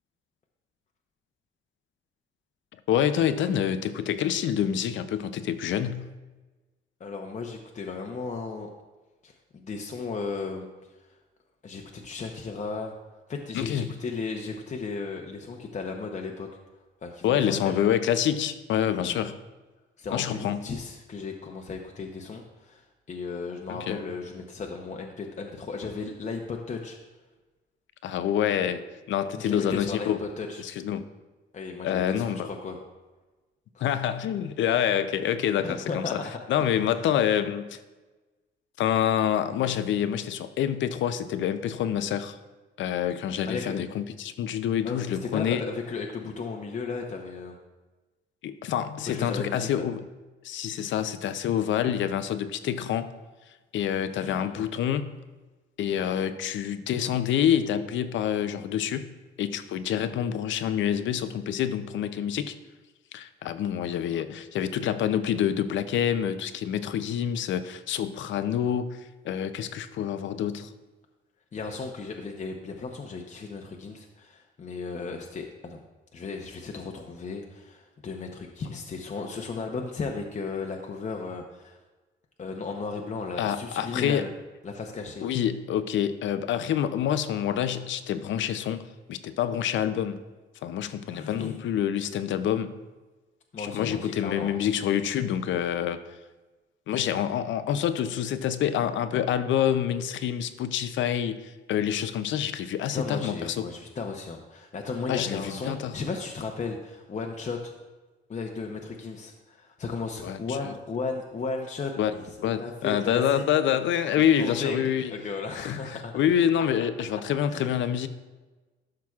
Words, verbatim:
Ouais, et toi, Ethan, euh, t'écoutais quel style de musique un peu quand t'étais plus jeune? Alors moi j'écoutais vraiment hein, des sons, euh, j'écoutais du Shakira. En fait Ok. j'ai- j'écoutais les, j'écoutais les, euh, les sons qui étaient à la mode à l'époque, enfin, qui Ouais, venaient de les sons un sortir. peu ouais, classiques. Ouais, ouais, bien sûr. C'est Non, en je comprends. deux mille dix que j'ai commencé à écouter des sons et euh, je me Ok. rappelle, euh, je mettais ça dans mon M P, M P trois. J'avais l'iPod Touch, Ah ouais. Non, donc t'étais je les dans un mettais autre sur l'iPod niveau. Touch. Excuse-nous. Et moi Euh, j'écoutais non, sur je sais pas bah. quoi. Ouais, ok, ok, d'accord, c'est comme ça. Non, mais maintenant, euh, enfin, moi j'avais, moi j'étais sur M P trois, c'était le M P trois de ma sœur. Euh, quand j'allais Avec faire des le... compétitions de judo et tout, Ouais, je mais le c'était pas avec prenais. avec le, avec le bouton au milieu là, t'avais, euh, Et- Enfin, tu pouvais c'était un choisir la truc assez musique là. haut. Si c'est ça, c'était assez ovale. Il y avait un sorte de petit écran et euh, t'avais un bouton et euh, tu descendais et t'appuyais par euh, genre dessus et tu pouvais directement brancher un U S B sur ton P C donc pour mettre les musiques. Ah bon, ouais, il y avait, il y avait toute la panoplie de, de Black M, tout ce qui est Maître Gims, euh, Soprano. Euh, qu'est-ce que je pouvais avoir d'autre? Il y a un son que j'avais, il y a il y a plein de sons que j'avais kiffé de Maître Gims, mais euh, c'était. Attends, je vais, je vais essayer de retrouver de Maître Gims. C'était son, ce son album, tu sais, avec euh, la cover euh, euh, en noir et blanc, là, Ah, subliminal, après, la face cachée. oui, ok. Euh, après, moi, moi, à ce moment-là, j- j'étais branché son, mais j'étais pas branché album. Enfin, moi, je comprenais pas non plus le, le système d'album. Moi Je- aussi, Moi, moi aussi, j'écoutais mes, mes clairement. musiques sur YouTube, donc euh, moi, j'ai en, en, en soi, tout- sous cet aspect un, un peu album, mainstream, Spotify, euh, les choses comme ça, je l'ai vu assez Non, moi, tard, moi, j'ai, moi, j'ai vu perso. tard aussi, hein. Mais attends, moi, il y Ah, je avait l'ai un vu bien son, je sais tard. pas si tu te rappelles, One Shot, avec de Maître Gims. Ça commence One One, shot. One, One Shot, What, il s'en what? a fait Ah, des da, da, da, da, da. Oui, oui, bien sûr, oui, tourner. oui. Ok, voilà. Oui, oui, oui, non, mais je vois très bien, très bien la musique.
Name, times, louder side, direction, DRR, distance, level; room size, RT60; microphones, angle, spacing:
voice 1, 2.9-6.1 13.5-13.9 17.2-19.3 20.1-20.6 23.7-24.0 28.0-30.2 30.6-31.0 31.8-32.5 33.8-36.2 36.5-37.8 38.8-42.4 42.8-45.6 48.4-50.0 50.4-53.1 53.7-55.1 55.8-59.1 59.4-62.6 63.1-70.7 83.4-84.2 85.2-88.8 89.1-90.2 90.6-92.7 93.6-96.0 96.9-103.6 105.1-105.9 110.2-110.7 112.0-115.1 115.5-118.1, left 9 dB, 70° left, 11 dB, 0.6 m, -27 dB
voice 2, 7.0-8.7 9.2-10.7 11.6-13.0 13.3-16.5 17.0-17.7 18.9-19.2 20.0-27.0 29.3-30.6 31.5-32.8 33.7-34.0 35.6-36.5 43.5-43.8 44.8-47.6 49.1-49.8 54.1-54.6 71.5-75.8 76.1-81.8 82.4-84.3 84.6-85.3 91.1-91.6 93.5-94.6 102.9-107.7 108.3-112.3 112.6-113.4 114.2-116.1 117.5-117.8, left 4 dB, 35° left, 2 dB, 0.7 m, -35 dB
12.0 x 5.8 x 2.4 m, 1.2 s
cardioid pair, 90°, 20 cm